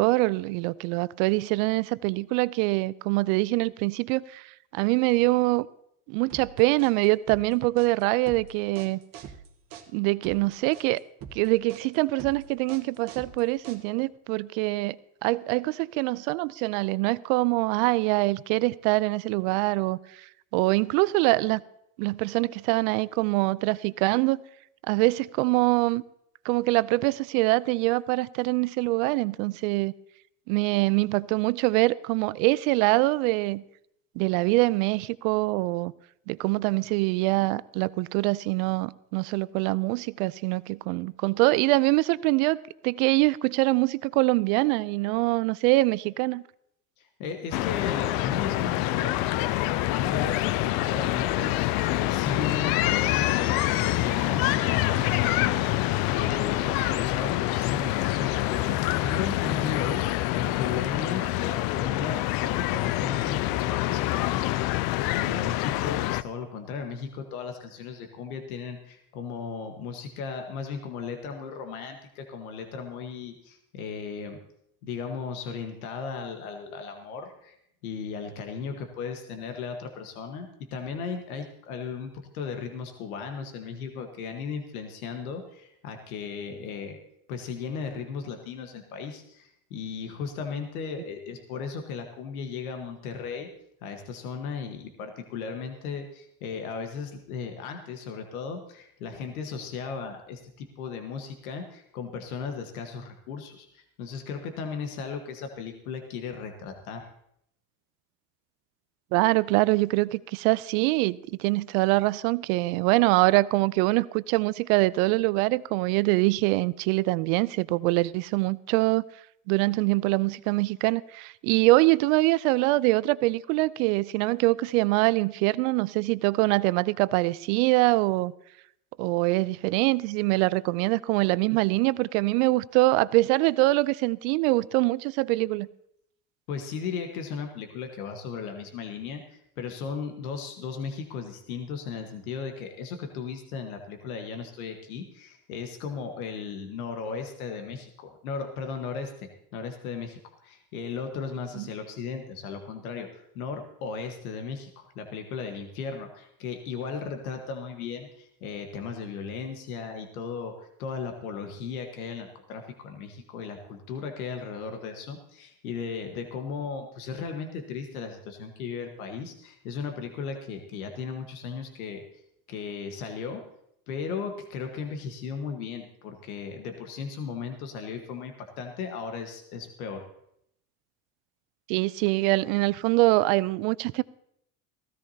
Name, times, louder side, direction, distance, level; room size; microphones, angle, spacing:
voice 1, 0.0-5.7 6.1-9.0 9.9-11.0 11.3-15.0 15.2-20.0 20.5-21.6 22.0-24.4 24.9-26.0 26.4-29.9 30.5-33.6 34.2-35.9 36.3-42.6 42.8-46.4 109.1-119.0 119.5-128.3 129.0-135.7 151.5-151.6 181.7-184.0, right 21 dB, 70° right, 0.5 m, -24 dB
sound 1, 6.3-14.2, right 7 dB, 50° right, 1.4 m, -44 dB
voice 2, 47.0-60.0 60.3-74.4 74.8-77.6 77.8-87.0 87.3-93.5 93.8-107.0 136.5-172.0 172.5-173.4 173.9-180.1, left 5 dB, 85° left, 1.5 m, -36 dB
sound 2, 47.5-66.2, left 18 dB, 60° left, 0.5 m, -26 dB
16.0 x 13.5 x 2.8 m
supercardioid pair, 85°, 42 cm